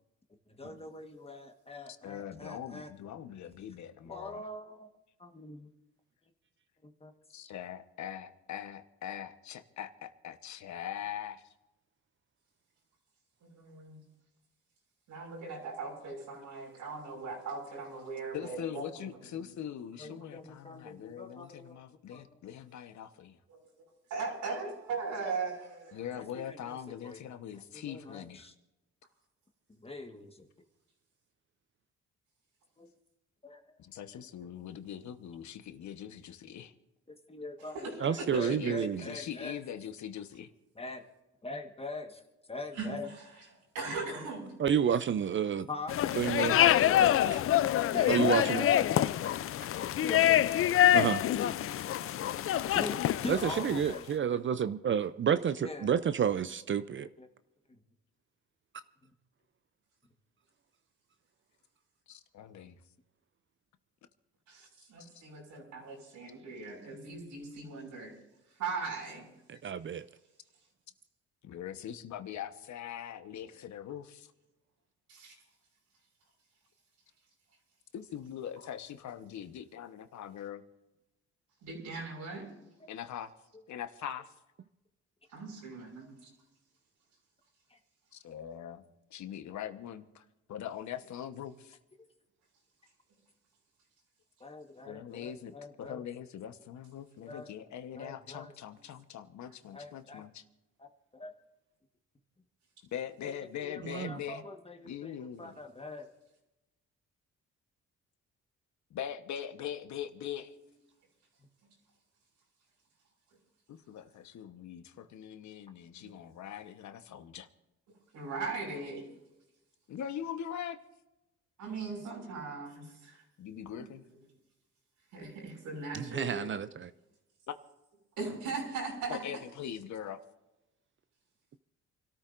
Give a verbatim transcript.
I don't know where you at. at, Uh, at, no, I won't be, at. I won't be a big bad tomorrow. Cha, ah, ah, ah, cha, ah, ah, ah, cha. Now I'm looking at the outfits. I'm like, I don't know what outfit I'm gonna wear. Susu, what you, Susu, you should wear a time out, girl. Let me take them off. Let, let him buy it off for you. Girl, wear a thong and then take it off with his teeth, honey. Just like Susu with a good cuckoo, she could get juicy, juicy. I'm still reading. She is that juicy, juicy. Bag, bag, bag, bag, bag. Are you watching the uh, thing? Are you watching it? Uh-huh. Listen, she did good. She has, listen, uh, breath control. Breath control is stupid. Sunday. Let's see what's in Alexandria because these D C ones are high. I bet. Girl, see, she's about to be outside, legs to the roof. This is look like she probably get dick down in the car, girl. Dick down in what? In the car. In the car. I'm screaming. Yeah. She meet the right one. Put her on that sun roof. Put her legs and put her legs to the sun roof. Let her get ate out. Chomp, chomp, chomp, chomp. Munch, munch, munch, munch. Bad, bad, bad, bad, bad. Yeah. Bad, bad, bad, bad, bad. This is like how she'll be twerking in a minute and then she gonna ride it like a soldier. Ride it? Girl, you gonna be riding? I mean, sometimes. You be gripping? It's a natural. Yeah, I know that's right. Forgive me, please, girl.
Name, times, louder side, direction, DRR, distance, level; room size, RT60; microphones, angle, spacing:
voice 1, 0.5-2.9 4.0-4.9 5.2-5.7 6.8-7.1 20.0-22.4 26.3-28.5 29.7-30.5 32.8-32.9 33.4-33.7 34.1-34.2 37.1-39.6 40.7-41.0 41.4-43.1 45.7-46.1 47.9-48.7 50.1-50.5 52.7-54.5 55.6-55.9 57.2-57.3 57.7-57.8 59.0-59.1 82.8-82.9 87.7-87.8 94.4-96.0 97.3-97.5 97.9-98.5 99.7-100.2 100.8-101.3 103.3-103.4 103.6-106.1, left 2 dB, 20° left, 4 dB, 1.4 m, -43 dB
voice 2, 2.0-4.4 7.3-11.4 18.3-23.4 25.9-28.4 33.8-36.7 38.4-40.5 62.1-62.8 65.0-65.1 71.4-74.3 77.9-80.6 82.9-83.3 83.7-84.3 88.1-88.8 89.1-91.8 94.8-100.4 102.9-104.4 104.8-105.6 108.9-110.6 113.7-117.5 119.9-120.8 123.4-124.0 127.5-127.6 129.1-130.2, left 9 dB, 70° left, 10 dB, 1.1 m, -42 dB
voice 3, 13.4-14.0 15.1-19.5 20.0-20.4 23.5-23.7 24.1-26.2 37.6-38.7 42.7-43.3 43.7-44.6 64.5-68.1 68.6-69.3 75.1-75.4 81.6-82.5 85.3-86.3 116.0-116.2 118.1-119.1 121.6-123.2 123.7-123.9 125.1-126.5 128.2-129.2, right 4 dB, 80° right, -2 dB, 5.9 m, -39 dB
voice 4, 38.0-39.1 44.6-45.7 46.2-46.6 47.3-47.4 48.1-48.7 50.9-51.2 53.3-57.1 69.5-70.1 103.8-104.2 125.9-126.9, right 8 dB, 40° right, 14 dB, 0.5 m, -30 dB
sound 1, 45.9-54.0, left 11 dB, 45° left, 0.4 m, -26 dB
28.5 x 13.5 x 2.6 m, 0.97 s
cardioid pair, 90°, 30 cm